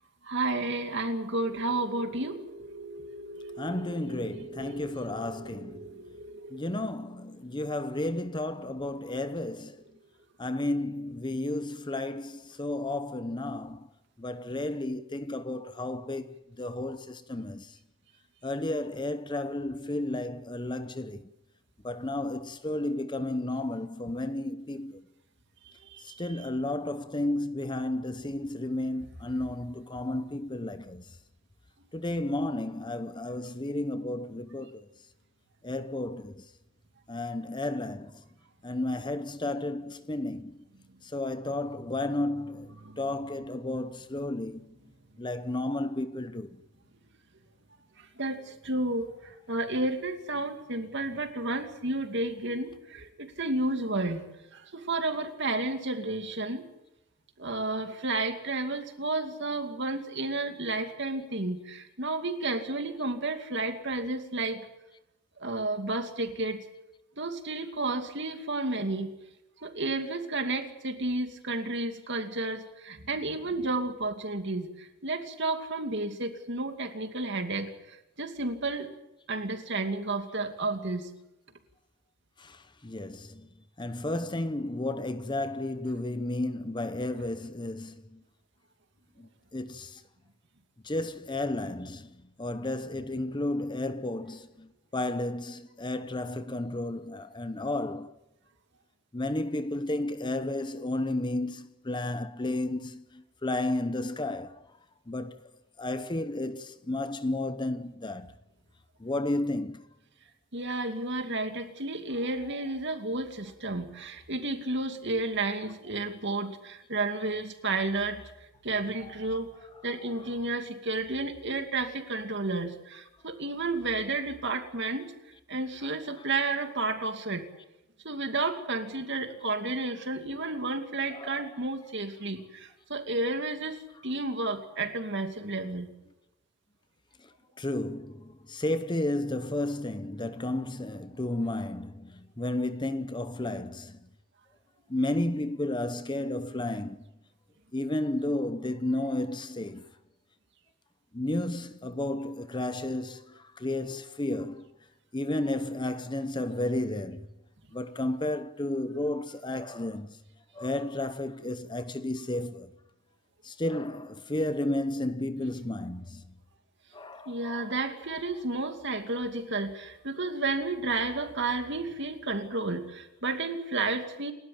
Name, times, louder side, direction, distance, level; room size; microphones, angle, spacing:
voice 1, 0.2-6.7 25.9-26.2 42.8-43.0 48.0-54.2 54.5-56.7 57.4-64.7 65.4-66.6 67.2-69.1 69.6-78.9 79.3-81.1 110.5-118.2 118.6-119.5 119.8-125.1 125.5-127.5 128.0-135.9 167.3-174.3, right 2 dB, 55° right, 2.6 m, -32 dB
voice 2, 3.6-5.9 6.5-9.8 10.4-13.9 14.2-17.8 18.4-21.3 21.8-25.0 26.0-31.1 31.9-34.9 35.6-36.5 37.1-38.2 38.6-40.6 41.0-44.7 45.2-46.6 82.4-83.5 83.8-88.2 89.2-90.0 90.8-98.1 99.1-104.6 105.1-105.5 105.8-108.4 109.0-109.9 112.1-112.7 114.0-114.1 118.9-120.4 125.8-126.6 130.4-130.5 131.1-131.5 137.6-144.1 144.9-147.0 147.7-149.9 151.1-154.7 155.1-157.3 157.7-160.2 160.5-162.7 163.4-166.3 166.9-168.1, left 1 dB, 20° left, 0.8 m, -33 dB
29.5 x 13.0 x 8.9 m
head